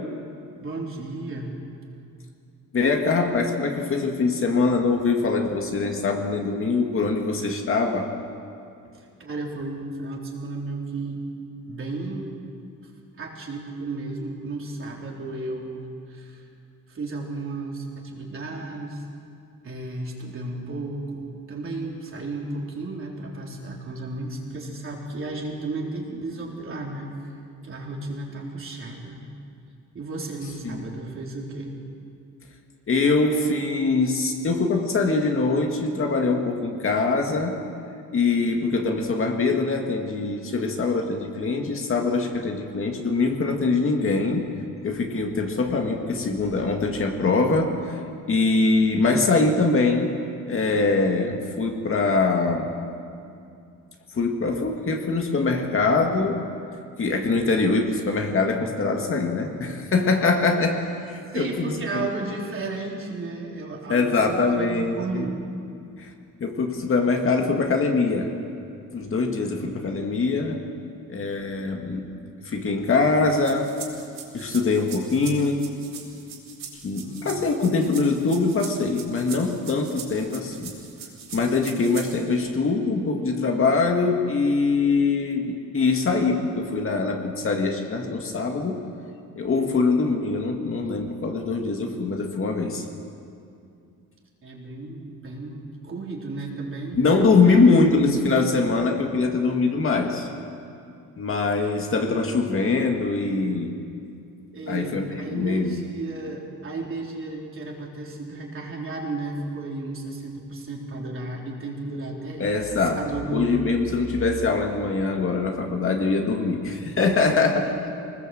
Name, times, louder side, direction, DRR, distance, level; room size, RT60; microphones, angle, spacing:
voice 1, 0.6-1.5 8.9-11.2 11.7-12.3 13.2-16.5 16.9-19.0 19.6-27.1 27.6-29.2 29.9-31.8 61.3-65.5 69.4-69.8 77.0-77.5 94.4-97.0 97.4-97.7 104.5-112.5 112.8-113.6, right 2 dB, 40° right, -1 dB, 3.9 m, -33 dB
voice 2, 2.7-8.1 30.6-30.8 32.9-37.6 38.1-44.5 44.8-48.0 48.3-50.1 50.5-52.7 54.1-56.4 57.0-62.1 63.9-65.3 66.0-66.1 66.4-68.4 68.9-70.6 71.1-72.1 72.4-73.7 74.3-75.7 76.8-80.7 81.3-88.9 89.4-92.9 97.0-100.3 101.2-103.7 104.7-105.0 105.3-105.8 112.4-113.0 113.3-117.9, left 3 dB, 40° left, 3 dB, 2.0 m, -23 dB
sound 1, 73.3-82.4, right 7 dB, 85° right, 4.3 m, -41 dB
24.0 x 20.0 x 7.8 m, 2.5 s
wide cardioid pair, 155°, 32 cm